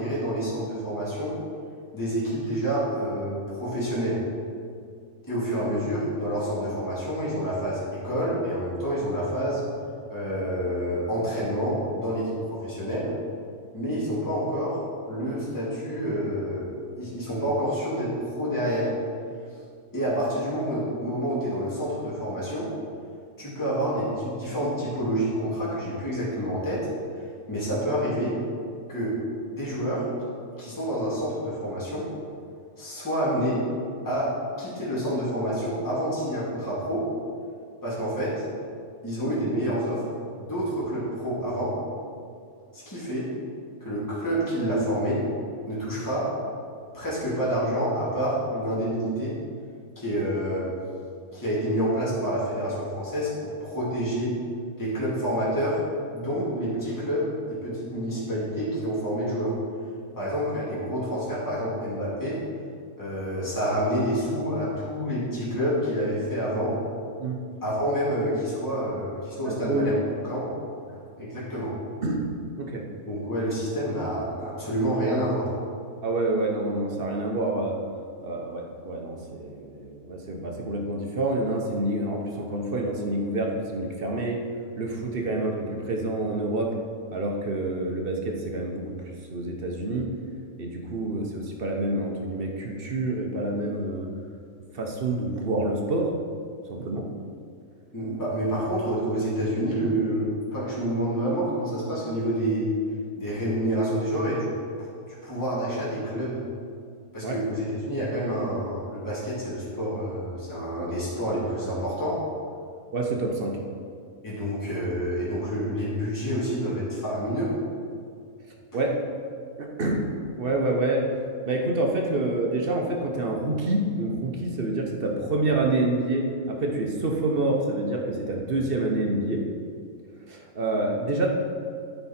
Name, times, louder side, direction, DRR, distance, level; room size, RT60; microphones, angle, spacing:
voice 1, 0.0-1.3 1.9-4.2 5.2-9.6 10.1-13.1 13.7-14.8 15.1-16.7 17.0-18.9 19.9-22.7 23.4-26.9 27.5-28.4 28.9-29.2 29.5-30.1 30.5-32.1 32.8-33.6 34.0-37.1 37.8-38.4 39.0-41.7 42.7-43.3 43.8-45.2 45.7-46.3 46.9-49.3 50.0-50.7 51.3-54.3 54.8-55.8 56.1-59.5 60.2-62.4 63.0-66.8 67.6-69.9 70.3-70.5 70.9-71.8 73.1-75.5 97.9-102.7 103.2-104.5 105.1-106.4 107.1-112.2 114.2-117.5, equal, 10° left, -8 dB, 2.3 m, -28 dB
voice 2, 69.4-70.0 72.0-72.2 72.6-72.8 76.0-77.8 78.2-84.4 84.8-86.8 87.1-88.9 89.3-90.1 90.6-94.1 94.7-96.1 96.7-97.1 107.2-107.4 112.9-113.6 118.7-119.0 119.6-120.0 120.4-121.1 121.5-129.5 130.3-131.3, right 2 dB, 45° right, 1 dB, 1.0 m, -27 dB
13.5 x 4.6 x 4.3 m, 2.3 s
omnidirectional pair, 1.6 m